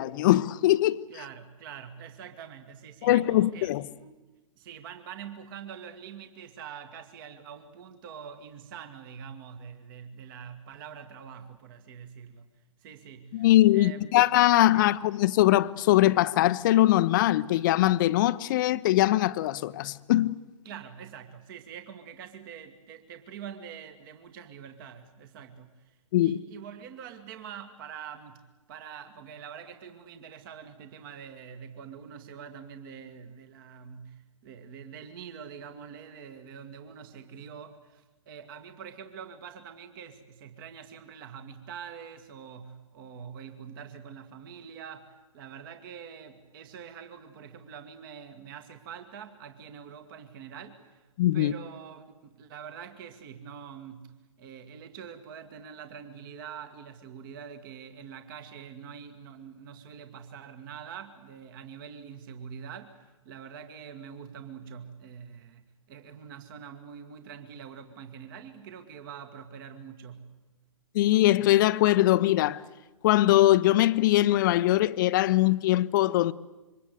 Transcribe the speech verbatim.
año. Claro, claro, exactamente, sí, sí. Sí, van, van empujando los límites a casi a, a un punto insano, digamos, de, de, de la palabra trabajo, por así decirlo. Sí, sí. Y eh, llegan a, a sobre, sobrepasarse lo normal. Te llaman de noche, te llaman a todas horas. Claro, exacto. Sí, sí, es como que casi te, te, te privan de, de muchas libertades. Exacto. Sí. Y, y volviendo al tema para... para porque la verdad que estoy muy interesado en este tema de, de cuando uno se va también de, de la... De, de, del nido, digámosle, de, de donde uno se crió. Eh, a mí, por ejemplo, me pasa también que se, se extraña siempre las amistades o, o el juntarse con la familia. La verdad que eso es algo que, por ejemplo, a mí me, me hace falta aquí en Europa en general. Uh-huh. Pero la verdad es que sí, no, eh, el hecho de poder tener la tranquilidad y la seguridad de que en la calle no, hay, no, no suele pasar nada de, a nivel de inseguridad, la verdad que me gusta mucho. Eh, es una zona muy, muy tranquila Europa en general y creo que va a prosperar mucho. Sí, estoy de acuerdo. Mira, cuando yo me crié en Nueva York era en un tiempo donde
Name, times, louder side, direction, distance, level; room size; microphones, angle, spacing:
voice 1, 0.0-1.0 3.0-3.8 13.3-20.4 26.1-26.4 51.2-51.5 70.9-72.6 73.0-76.3, left 15 dB, 35° left, 0.8 m, -22 dB
voice 2, 1.1-3.7 4.0-4.2 4.6-12.5 12.8-13.5 13.7-14.2 14.7-14.9 20.7-51.1 51.3-54.1 54.4-70.4, right 7 dB, 40° right, 2.0 m, -45 dB
27.5 x 24.5 x 8.3 m
figure-of-eight pair, 120°, 18 cm